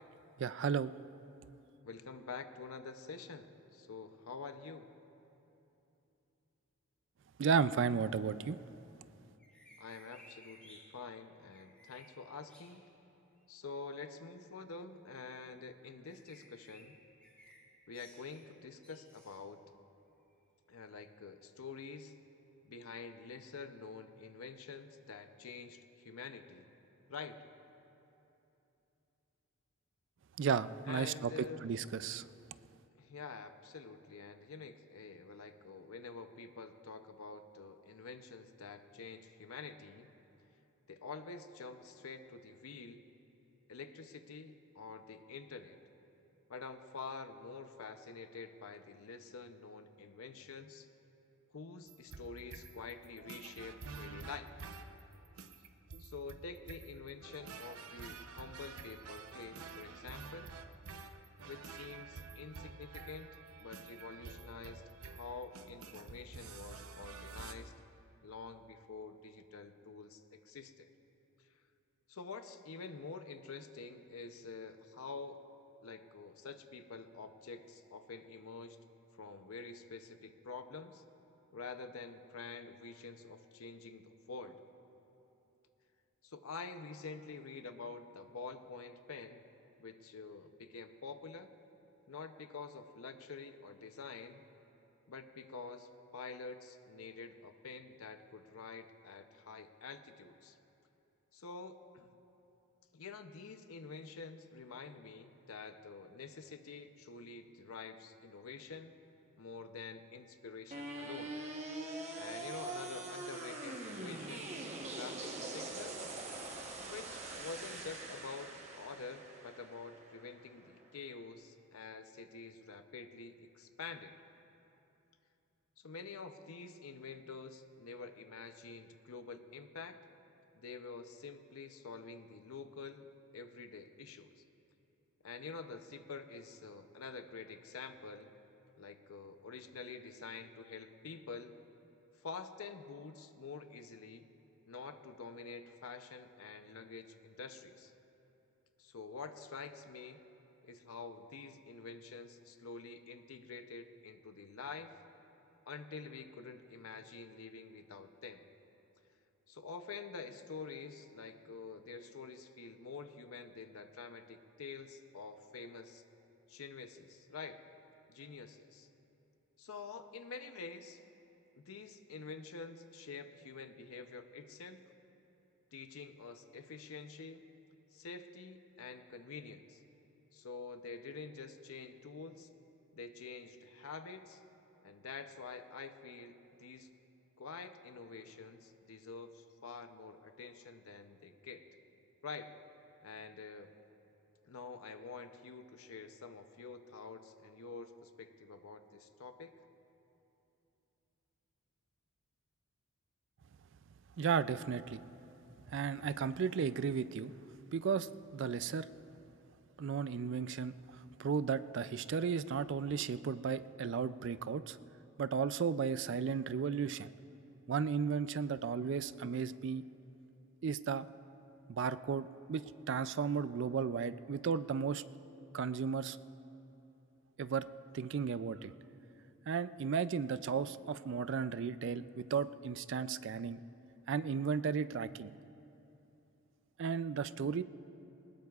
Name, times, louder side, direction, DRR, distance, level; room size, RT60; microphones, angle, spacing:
voice 1, 0.4-0.9 7.4-8.6 30.4-31.3 31.6-32.2 204.2-205.0 205.7-207.3 207.7-208.9 209.8-210.7 211.2-214.8 215.2-217.1 217.7-219.8 220.6-221.1 221.7-225.0 225.5-226.2 227.4-227.7 227.9-228.7 229.5-233.6 234.1-235.3 236.8-237.6, right 6 dB, 55° right, 15 dB, 0.3 m, -34 dB
voice 2, 1.8-4.9 9.8-12.8 13.5-17.0 17.9-19.6 20.7-22.1 22.7-26.7 27.1-27.4 30.9-31.7 33.0-40.1 40.9-43.0 43.7-45.8 46.5-50.9 51.5-54.5 56.0-60.5 61.5-67.7 68.2-70.9 72.1-75.4 75.8-78.8 79.1-81.0 81.5-84.6 86.2-89.5 89.8-91.5 92.1-94.4 95.1-100.6 101.3-102.1 102.9-108.9 109.4-111.4 112.1-116.0 116.9-124.2 125.8-130.0 130.6-133.1 133.3-134.4 135.2-138.3 138.8-141.6 142.2-144.3 144.7-147.9 148.8-150.2 150.6-155.0 155.7-158.5 159.5-166.0 166.5-167.6 168.1-168.9 169.6-171.0 171.6-174.8 175.7-177.4 177.9-179.8 180.3-182.5 182.9-184.4 184.8-186.9 187.4-191.7 192.2-192.6 193.0-193.7 194.4-199.5, left 4 dB, 85° left, 9 dB, 0.6 m, -48 dB
sound 1, 9.4-10.8 11.5-12.1 12.5-12.8 16.0-16.8 17.2-17.6 17.9-18.4 18.8-19.4, equal, 5° left, 2.7 m, -59 dB
sound 2, 51.9-67.5, right 4 dB, 90° right, 0.7 m, -49 dB
sound 3, 110.7-120.7, right 2 dB, 30° right, 1.1 m, -44 dB
20.5 x 19.5 x 2.4 m, 2.9 s
head